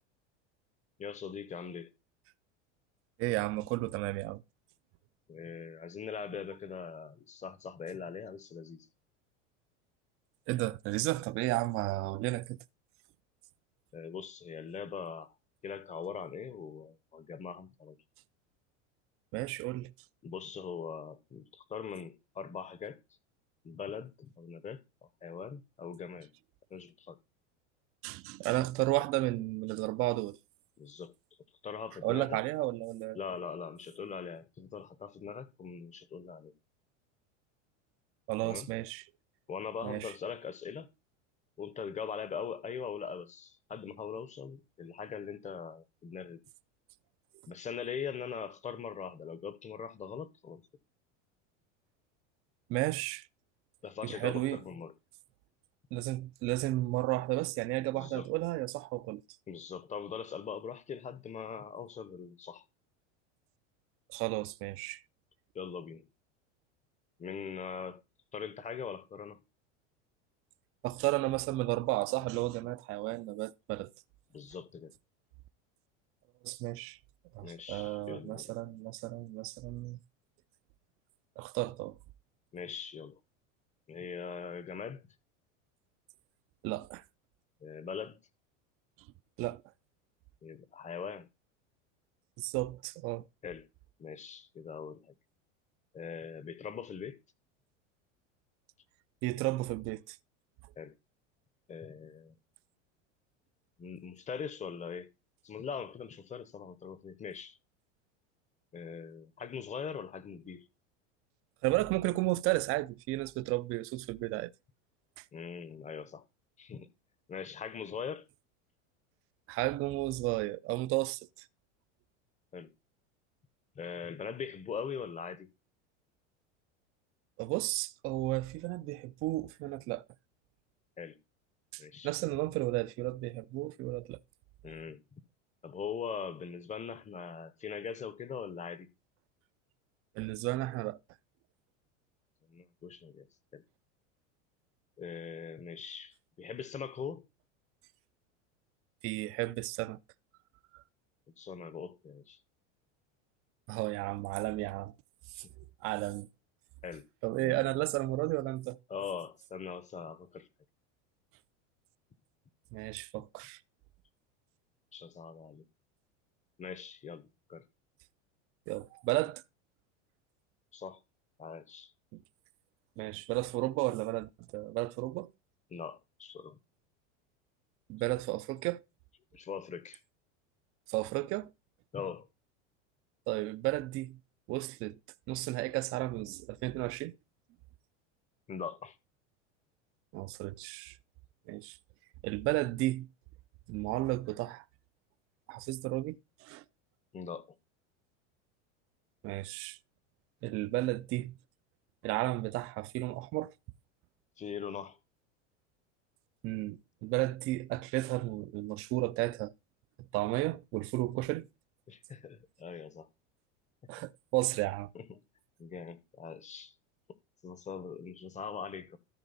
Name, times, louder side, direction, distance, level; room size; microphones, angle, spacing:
voice 1, 1.0-1.9 5.3-8.9 13.9-15.4 15.6-18.0 20.2-23.0 23.6-24.8 25.2-26.3 26.7-27.2 30.8-31.1 31.6-32.4 33.1-36.5 38.4-38.7 39.5-40.9 41.6-46.4 47.5-50.6 53.8-54.9 57.9-58.3 59.5-62.6 65.5-66.0 67.2-68.0 68.3-69.4 74.3-74.9 77.4-78.5 82.5-83.1 83.9-85.0 87.6-88.2 90.4-91.3 93.4-93.7 94.0-95.1 95.9-97.2 100.8-100.9 101.7-102.3 103.8-105.1 105.4-107.6 108.7-110.7 115.3-116.2 116.6-116.9 117.3-118.3 122.5-122.7 123.7-125.5 131.0-131.2 131.8-132.1 134.6-135.2 135.6-138.9 142.5-143.3 143.5-143.6 145.0-147.2 151.4-152.4 155.3-155.5 156.8-157.0 157.4-157.7 158.9-160.5 164.9-165.6 166.6-167.7 170.7-171.0 171.4-171.9 175.7-176.6 179.3-180.0 181.9-182.3 188.5-189.0 197.1-197.5 204.4-205.0 211.9-213.1 214.9-215.2 215.6-216.7 217.4-219.0, left 6 dB, 20° left, 0.8 m, -42 dB
voice 2, 3.2-4.4 10.5-12.6 19.3-19.9 28.0-30.4 32.0-33.2 38.3-39.0 39.8-40.1 52.7-53.3 54.0-54.6 55.9-59.2 64.1-65.0 70.8-73.9 76.4-77.0 77.3-80.0 81.4-81.9 86.6-87.0 89.4-89.6 92.4-93.2 99.2-100.2 111.6-114.5 115.2-115.3 119.5-121.5 127.4-130.0 131.7-134.2 140.2-141.0 149.0-150.0 150.7-150.8 153.7-154.9 155.8-156.3 157.2-158.8 162.7-163.6 168.7-169.4 173.0-175.3 177.9-178.8 180.9-181.5 183.3-184.2 184.5-185.0 185.3-187.2 190.1-191.0 191.5-191.8 192.2-193.1 193.7-194.6 195.5-196.6 199.2-199.8 200.4-201.3 202.0-203.5 206.4-209.5 210.0-211.5 213.9-214.9, right 19 dB, 40° right, 0.5 m, -33 dB
13.5 x 5.1 x 4.0 m
supercardioid pair, 115°, 36 cm